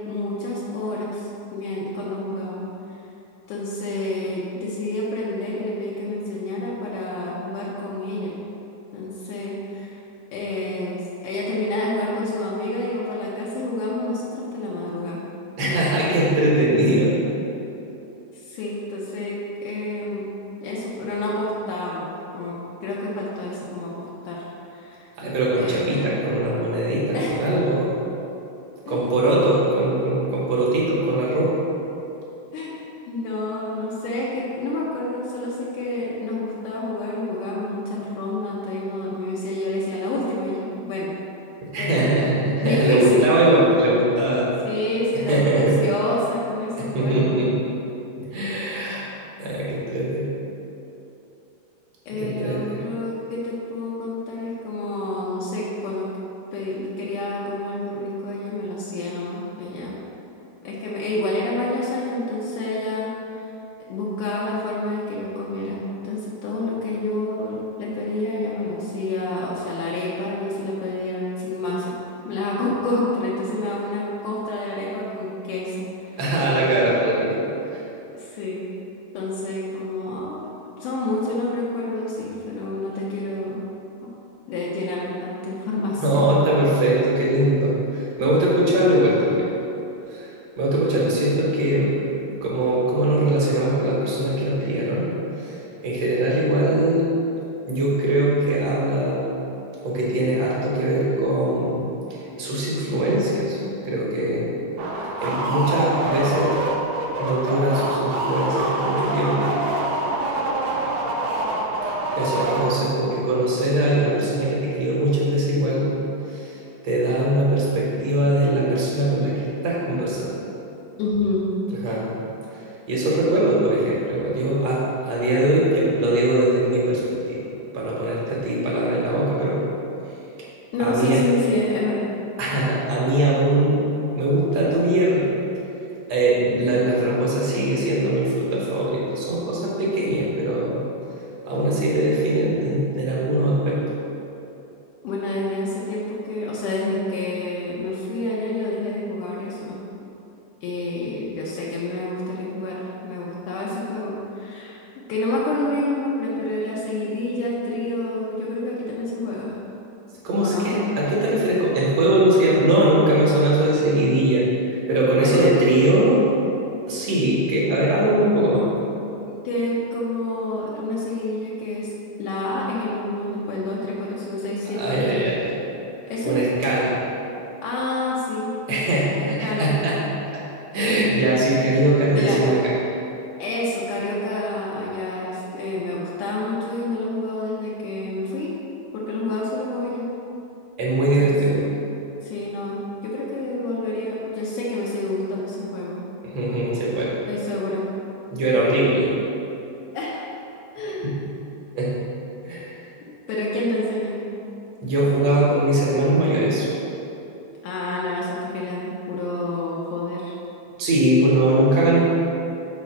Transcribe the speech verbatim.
muchas horas mien- cuando jugaba. Entonces decidí aprender, le pedí que me enseñara para jugar con ella. Entonces eh, ella terminaba de jugar con su amiga y iba para la casa y jugamos nosotros hasta la madrugada. Qué entretenido. Sí, entonces eh, eso, pero no apostábamos. Como- creo que faltó eso, como apostar. Ay, pero con chapitas, con unas moneditas, con algo. Con porotos, con, con, con porotitos, con arroz. No, no sé, es que no me acuerdo, solo sé que nos gustaba jugar y jugábamos muchas rondas antes de irnos a dormir. Decía, yo le decía la última, y yo, bueno, pero Le difícil. gustaba igual, le gustaba. Sí, sí, era muy ansiosa con ese juego. Ah, qué entrete, qué Eh, lo entrete. otro que te puedo contar es como, no sé, cuando que- pedí- quería comer algo rico, ella me lo hacía nomás. Ella, es que me- igual eran varios años, entonces ella buscaba la forma de que yo comiera. Entonces todo lo que yo le pedía, ella me lo hacía, o sea, la arepa, yo se la pedía sin masa, me la daba con costra, entonces me daba una costra de arepa con queso. Ah, la cara, rico. Sí, entonces como, ah, son muchos los recuerdos, sí, pero no te quiero de llenar de tanta No, información. está perfecto, qué lindo. Me gusta escucharlo igual también. Me gusta escucharlo. Siento que mm, como, como nos relacionamos con las personas que nos criaron, en general igual yo creo que habla o que tiene harto que ver con sus influencias. Creo que en muchas veces uno tira sus influencias de pequeño. Eso, entonces como que conocer a la persona que te crió muchas veces igual te da una perspectiva de la persona con la que estás conversando. Ujú. Ajá. Y esos recuerdos, por ejemplo, igual yo a, a día de hoy, yo lo digo desde mi perspectiva, para no ponerte a ti palabras en la boca, pero a No, sí, mí, sí, sí, es, es verdad. a mí aún me gusta Gruyère. Eh, la, la frambuesa sigue siendo mi fruta favorita. Son cosas pequeñas, pero aún así te definen en, en algunos aspectos. Bueno, desde hace tiempo que, o sea, desde que me fui allá yo dejé de jugar eso. Y yo sé que a mí me gustaría jugar, me gustaba ese juego. Que no me acuerdo bien el nombre, pero la seguidilla, el trío, yo creo que aquí también se juega. ¿Cómo ¿O es que? no? ¿A qué te refieres con el juego no se llama? No, nunca me sonó eso de seguidilla. Pero con eso de Eh, trío, sí, que a ver, háblame un poco más. que es como una seguidilla que es la A en el uno, después el dos, tres, cuatro, cinco, seis, siete, Ah, ya, ocho. ya, ya. Eso Una es. escala. Ah, sí, escala. Ya, sí, Carioca le Ya, decimos acá. eso, Carioca ya es- eh, me gustaba mucho y no lo he jugado desde que me fui, porque lo jugaba solo con ella. Es muy divertido Entonces, igual. sí, no, yo creo que volvería, yo sé que me sigue gustando ese juego, Sí, bueno. estoy segura. Yo era horrible. Pero ¿quién te enseñó? Yo jugaba con mis hermanos mayores. Ah, no, eso tú querías puro joder. Sí, pues no, nunca gané.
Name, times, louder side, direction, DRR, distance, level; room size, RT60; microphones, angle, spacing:
voice 1, 0.1-2.7 3.5-8.4 8.9-10.0 10.3-15.2 15.6-16.2 18.3-20.2 20.6-22.6 22.8-24.4 24.7-25.1 25.6-26.2 27.1-27.4 28.9-29.3 32.5-32.8 33.1-41.1 41.8-42.0 42.6-43.3 44.6-47.3 52.1-56.1 56.5-59.9 60.6-63.3 63.9-71.9 72.3-76.2 78.1-78.6 79.1-80.5 80.8-83.6 84.5-86.2 121.0-121.5 130.7-132.1 145.0-149.8 150.6-159.6 160.4-160.7 165.2-165.7 169.4-171.9 172.2-175.2 176.1-176.4 177.6-179.7 182.1-182.4 183.4-188.5 188.9-190.1 191.2-191.8 192.2-196.0 197.3-197.8 199.9-200.2 200.7-201.2 203.0-204.2 207.6-210.3, left 2 dB, 85° left, -5 dB, 1.8 m, -28 dB
voice 2, 15.6-17.1 25.2-27.9 28.9-31.5 41.7-44.5 45.3-45.8 46.8-47.5 48.3-49.1 49.4-50.3 52.1-52.8 76.2-77.4 77.7-77.8 86.0-89.4 90.1-90.3 90.6-91.9 92.4-95.1 95.4-95.6 95.8-97.0 97.7-99.2 99.8-101.8 102.1-103.6 103.8-104.5 104.9-106.5 107.2-109.5 112.2-115.9 116.3-116.5 116.8-119.3 119.6-120.4 121.7-122.1 122.9-127.0 127.3-127.4 127.7-129.7 130.8-131.2 132.4-133.8 134.1-135.3 136.1-140.8 141.5-143.8 160.2-164.4 164.7-166.2 166.9-168.6 174.7-175.5 176.2-176.9 178.7-180.0 180.7-182.7 190.8-191.6 196.2-197.1 198.3-199.1 201.0-201.2 201.7-201.9 202.4-202.7 204.8-206.7 210.8-212.0, right 1 dB, 65° right, -5 dB, 1.7 m, -21 dB
sound 1, 104.8-113.1, right 2 dB, 85° right, 1.9 m, -25 dB
6.0 x 4.0 x 5.8 m, 2.9 s
omnidirectional pair, 4.6 m